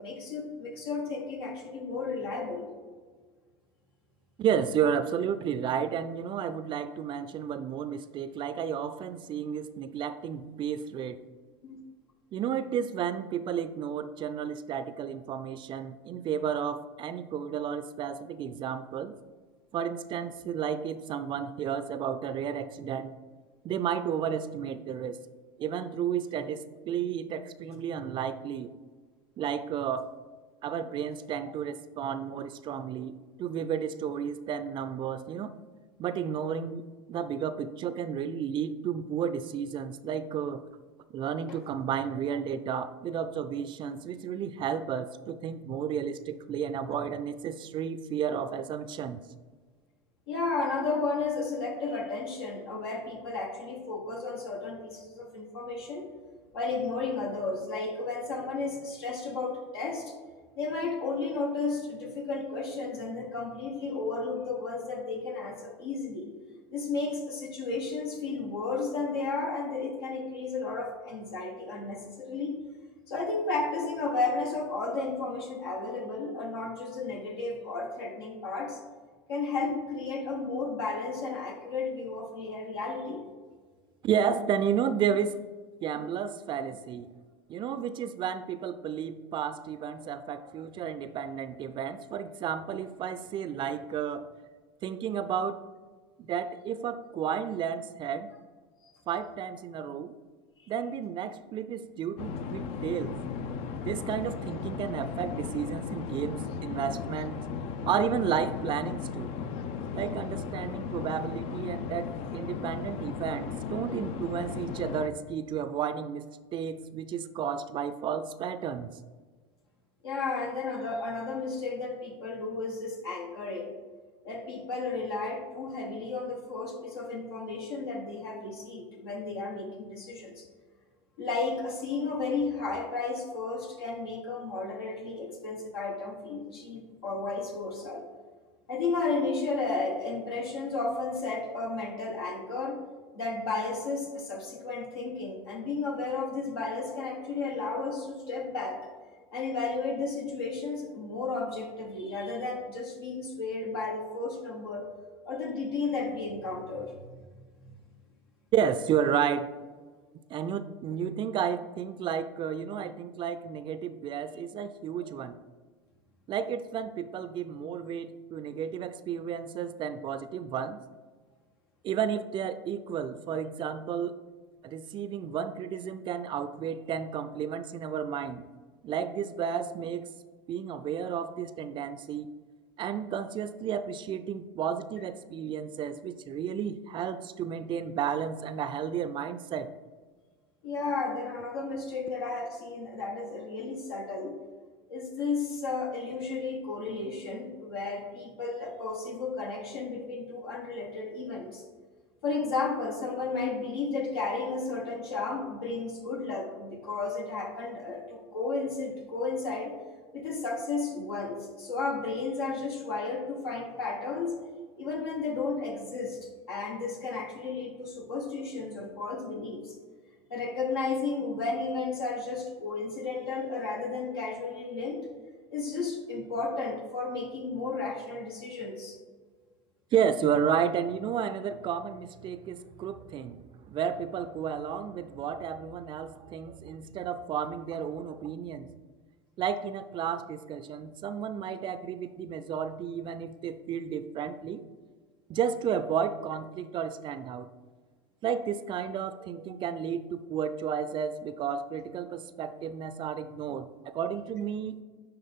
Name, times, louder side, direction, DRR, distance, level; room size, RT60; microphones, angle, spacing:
voice 1, 0.0-2.6 11.6-11.8 14.7-14.8 50.3-56.0 56.5-60.1 60.5-66.3 66.7-72.5 73.1-78.8 79.3-83.2 98.8-98.9 120.0-123.7 124.2-130.5 131.2-138.0 138.7-142.8 143.1-148.9 149.3-154.9 155.2-156.9 190.6-194.3 194.9-201.6 202.2-209.7 210.1-214.3 214.8-219.7 220.3-225.1 225.5-229.0, left 3 dB, 80° left, 0 dB, 1.6 m, -33 dB
voice 2, 4.4-11.2 12.3-19.1 19.7-23.1 23.6-25.2 25.6-28.7 29.4-30.0 30.6-33.1 33.4-35.5 36.0-36.8 37.1-40.6 41.1-49.2 84.0-85.4 85.8-87.1 87.5-94.3 94.8-95.6 96.2-98.3 99.1-100.1 100.7-103.2 103.7-107.4 107.9-109.3 109.9-116.2 116.5-119.0 158.5-159.5 160.3-165.4 166.3-170.8 171.8-174.2 174.6-178.5 178.8-180.1 180.5-182.3 182.8-189.7 229.9-238.7 239.4-244.6 245.3-247.5 248.2-254.8, right 8 dB, 40° right, 13 dB, 0.4 m, -32 dB
Airplane thrust up, 102.2-115.1, left 6 dB, 55° left, 0.5 m, -36 dB
10.5 x 3.5 x 3.6 m, 1.4 s
hypercardioid pair, 85°, 12 cm